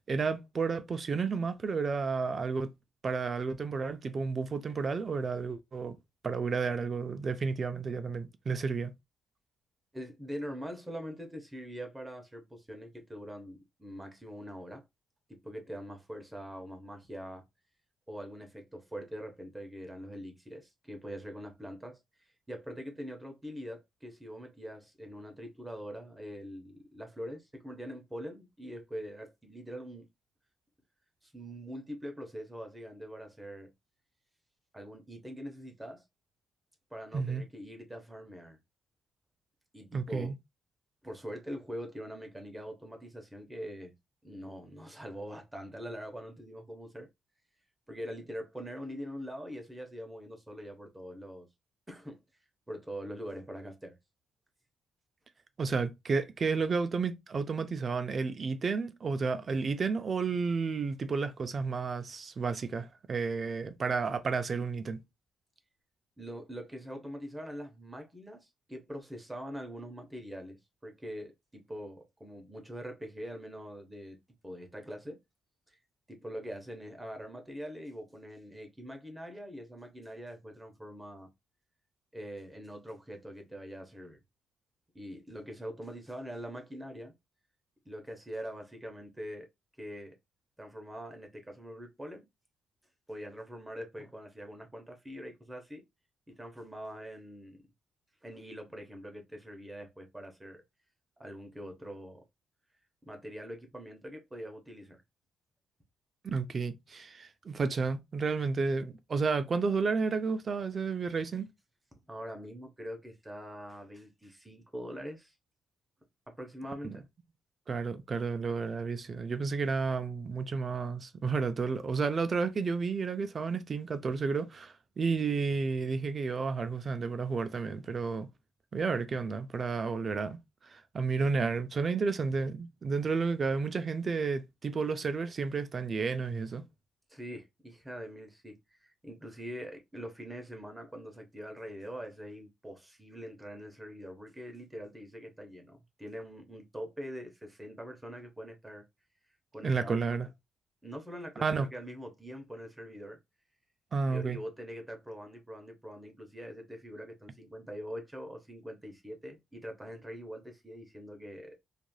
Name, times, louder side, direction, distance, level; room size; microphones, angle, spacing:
voice 1, 0.1-2.7 3.0-6.0 6.2-8.9 37.1-37.4 39.9-40.3 55.6-65.0 106.2-111.5 116.8-117.0 117.7-128.3 128.7-130.4 130.7-136.6 149.6-150.3 151.4-151.7 153.9-154.4, right 4 dB, 40° right, 0.4 m, -31 dB
voice 2, 9.9-14.8 15.3-17.4 18.1-22.0 22.5-30.1 31.2-33.7 34.7-36.0 36.9-38.6 39.7-40.3 41.0-43.9 44.2-47.1 47.9-51.5 51.9-52.2 52.7-54.0 66.2-74.2 74.4-75.2 75.7-75.8 76.1-81.3 82.1-84.2 84.9-87.1 87.8-89.5 89.8-90.1 90.6-92.3 93.1-95.8 96.3-97.6 98.2-100.6 101.2-102.2 103.0-105.0 112.1-115.3 116.3-117.0 137.1-148.8 149.5-150.2 150.8-153.2 154.0-161.6, equal, 10° right, 0.8 m, -43 dB
3.0 x 2.5 x 2.2 m
cardioid pair, 90°, 0 cm